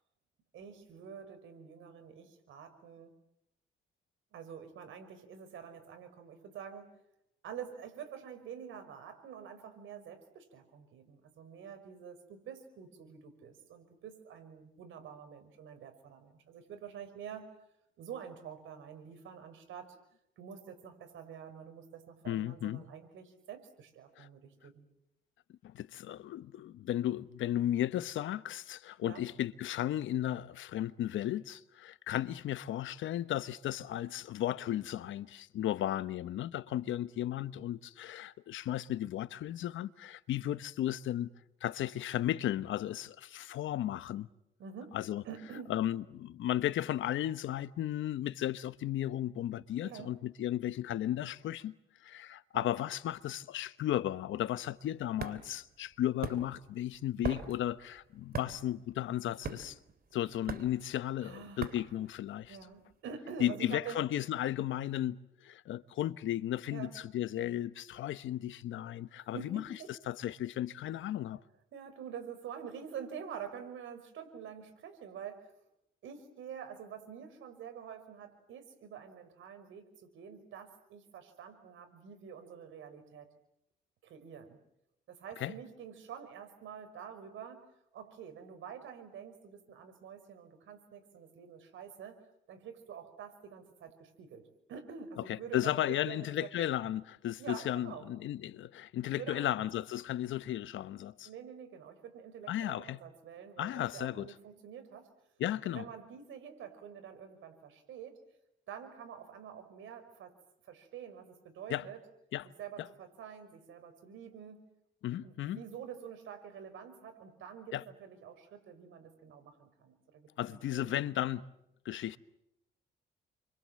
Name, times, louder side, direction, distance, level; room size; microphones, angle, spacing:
voice 1, 0.5-3.1 4.3-6.9 7.4-17.5 18.0-20.0 20.4-24.9 29.0-29.2 44.6-45.0 45.2-45.7 49.8-50.1 52.5-52.7 61.2-61.7 62.5-64.0 66.7-66.9 69.2-69.9 71.7-75.5 76.0-83.3 84.0-84.6 85.1-87.6 87.9-92.2 92.5-96.7 97.4-98.1 99.0-99.5 101.2-105.1 105.6-108.2 108.7-110.3 110.7-112.0 112.6-114.6 115.2-121.0, right 7 dB, 80° right, 5.7 m, -47 dB
voice 2, 22.3-22.8 24.2-24.3 25.6-41.3 41.6-44.3 44.9-45.2 45.7-51.7 52.0-59.8 60.1-62.6 63.4-69.6 70.1-71.4 85.4-85.5 95.3-101.3 102.5-103.0 103.6-104.3 105.4-105.8 111.7-111.9 112.3-112.5 112.8-112.9 115.0-115.6 117.7-117.8 120.4-121.4 121.8-122.2, left 12 dB, 75° left, 1.1 m, -35 dB
sound 1, 54.6-62.7, right 5 dB, 50° right, 3.1 m, -42 dB
29.5 x 25.0 x 7.7 m
cardioid pair, 90°, 20 cm